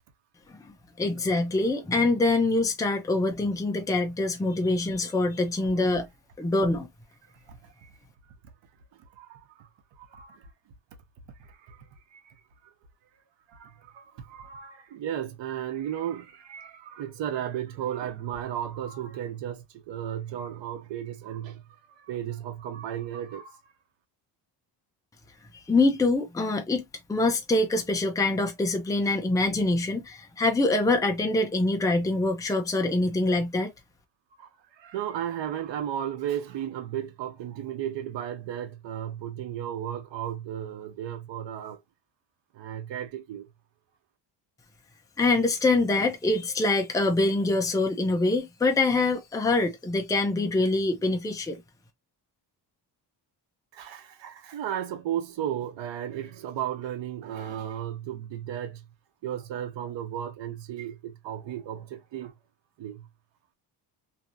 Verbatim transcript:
Exactly. And then you start overthinking the character's motivations for touching the doorknob. Yes, and you know, it's a rabbit hole. I admire authors who can just uh, churn out pages and pages of compelling narratives. Me too. Uh, it must take a special kind of discipline and imagination. Have you ever attended any writing workshops or anything like that? No, I haven't. I'm always been a bit of intimidated by that, uh, putting your work out uh, there for a uh, critique. I understand that it's like uh, bearing your soul in a way, but I have heard they can be really beneficial. Yeah, I suppose so. And it's about learning uh, to detach yourself from the work and see it obvi- objectively.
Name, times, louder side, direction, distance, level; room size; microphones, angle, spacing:
voice 1, 1.0-6.1 6.4-6.9 25.5-33.7 45.2-51.6, left 2 dB, 10° left, 0.6 m, -25 dB
voice 2, 7.5-7.9 9.1-9.7 10.0-10.5 11.5-11.8 12.1-12.3 12.6-12.7 13.5-21.6 22.0-23.6 34.4-34.5 34.8-41.8 42.5-43.5 53.7-58.8 59.2-62.3 62.8-63.1, right 10 dB, 80° right, 1.1 m, -34 dB
3.0 x 2.9 x 2.5 m
cardioid pair, 125°, 43 cm